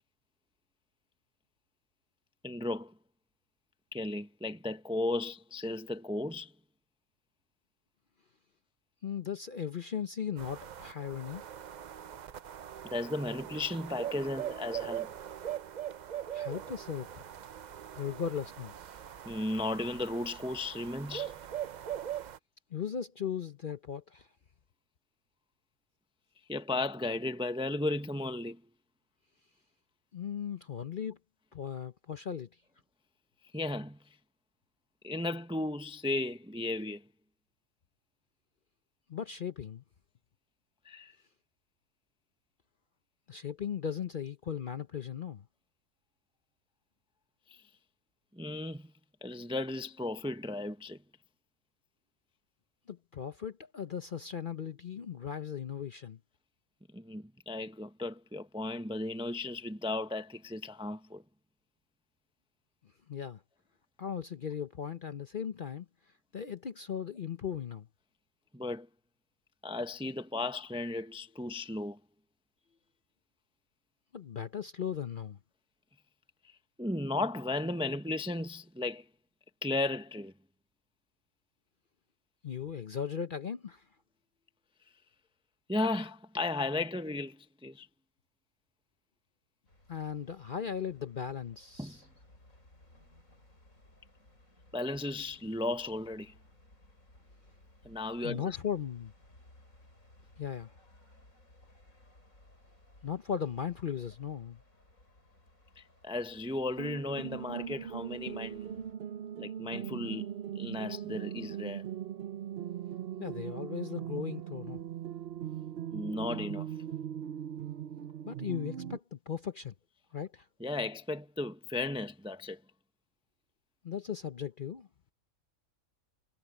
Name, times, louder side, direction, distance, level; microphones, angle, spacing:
voice 1, 2.4-2.9 3.9-6.5 12.9-15.1 19.2-21.3 26.5-28.6 33.5-34.0 35.0-37.0 40.9-41.1 48.3-48.9 49.2-51.0 56.9-61.2 68.5-68.9 69.6-72.0 76.8-79.0 79.6-80.3 85.7-87.9 91.8-92.0 94.7-96.3 97.8-98.6 105.8-108.8 109.4-110.3 110.5-111.8 115.9-116.7 120.6-122.6, left 2 dB, 5° right, 0.6 m, -35 dB
voice 2, 9.0-11.4 16.3-17.3 17.9-18.7 22.7-24.3 30.1-31.2 31.5-32.5 39.1-39.8 43.3-45.5 52.9-56.2 63.1-63.4 64.0-65.9 66.3-67.9 74.1-75.4 82.4-83.8 89.9-92.0 98.2-99.1 100.4-100.7 103.0-104.6 113.2-114.8 118.2-119.7 120.1-120.5 123.8-124.9, left 8 dB, 45° left, 0.7 m, -37 dB
sound 1, 10.4-22.4, right 10 dB, 80° right, 0.4 m, -41 dB
sound 2, 89.7-109.0, left 1 dB, 70° left, 7.2 m, -61 dB
sound 3, 106.8-119.0, right 9 dB, 50° right, 0.8 m, -40 dB
omnidirectional pair, 1.5 m